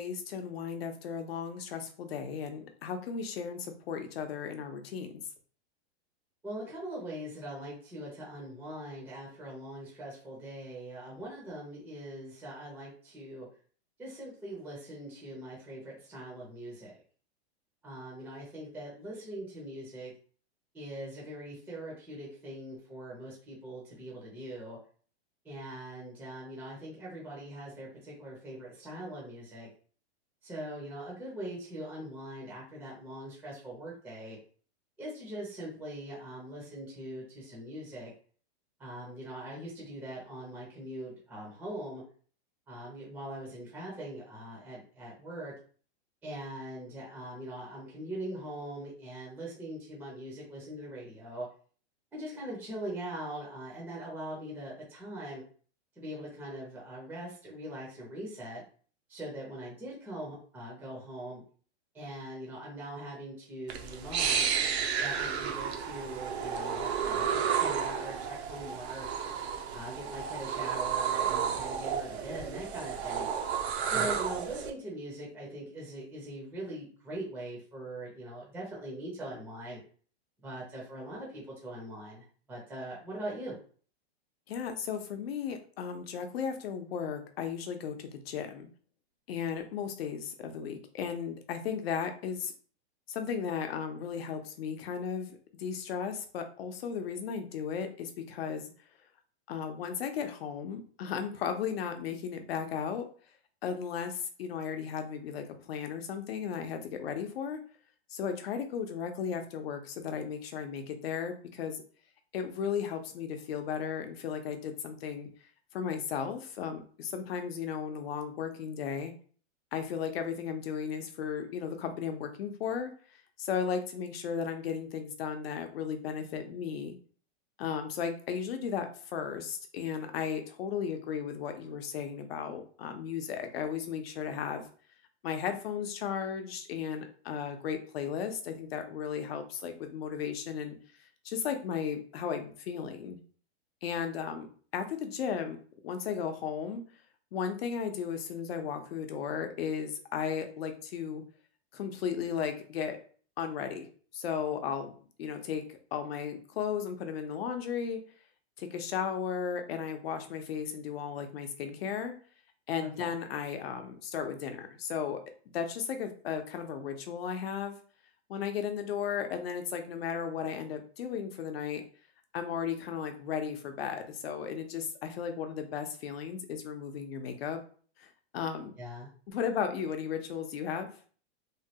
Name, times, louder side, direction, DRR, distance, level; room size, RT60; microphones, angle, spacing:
voice 1, 0.0-5.1 84.5-88.7 89.3-92.5 93.1-98.7 99.5-103.1 103.6-107.6 108.1-111.8 112.3-115.3 115.7-119.1 119.7-122.9 123.4-127.0 127.6-134.7 135.2-140.8 141.2-143.2 143.8-144.5 144.7-145.6 145.8-146.8 147.3-151.2 151.7-153.0 153.4-153.9 154.1-154.9 155.2-158.0 158.6-162.1 162.7-165.2 165.5-167.8 168.3-171.8 172.3-177.6 178.0-178.7 179.3-180.9, left 7 dB, 65° left, 6 dB, 0.7 m, -35 dB
voice 2, 6.4-13.5 14.0-17.0 17.8-20.1 20.7-24.8 25.4-29.7 30.4-34.4 35.0-38.1 38.8-42.0 42.7-45.5 46.2-51.5 52.1-55.4 56.0-58.6 59.1-61.4 61.9-64.5 65.0-69.0 69.7-73.3 73.8-79.8 80.4-83.6 163.0-163.1 178.8-179.1, right 1 dB, 5° right, -3 dB, 0.5 m, -42 dB
sound 1, 63.7-74.7, right 7 dB, 75° right, 0.7 m, -32 dB
3.1 x 2.2 x 2.8 m, 0.43 s
hypercardioid pair, 145°, 33 cm